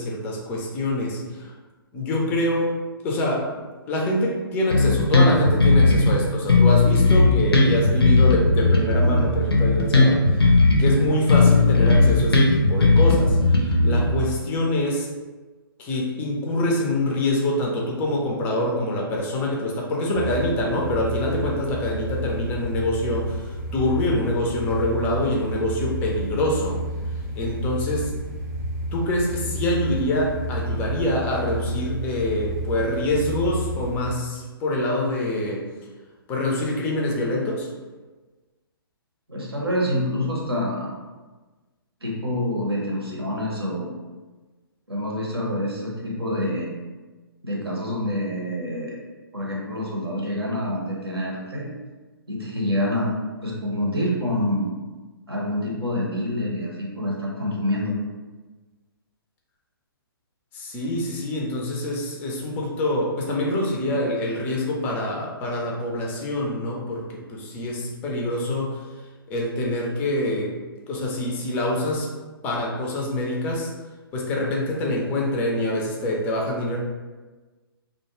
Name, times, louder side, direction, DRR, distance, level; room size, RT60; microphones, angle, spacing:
voice 1, 0.0-1.5 1.9-2.8 3.0-3.5 3.9-15.1 15.8-26.8 27.3-28.1 28.9-35.6 36.3-37.7 60.5-68.8 69.3-70.5 70.9-72.1 72.4-73.7 74.1-76.8, left 1 dB, 15° left, -2 dB, 0.4 m, -25 dB
Bass guitar, 4.7-6.2 6.5-11.0 11.3-14.3, left 3 dB, 85° left, 0.5 m, -17 dB
sound 1, 20.2-34.1, right 1 dB, 35° right, 0.6 m, -31 dB
voice 2, 39.3-40.9 42.0-43.9 44.9-46.7 47.4-49.0 49.3-51.7 52.3-53.1 53.4-54.7 55.3-57.9, left 1 dB, 85° right, -3 dB, 0.9 m, -26 dB
2.4 x 2.2 x 2.9 m, 1.3 s
figure-of-eight pair, 130°, 13 cm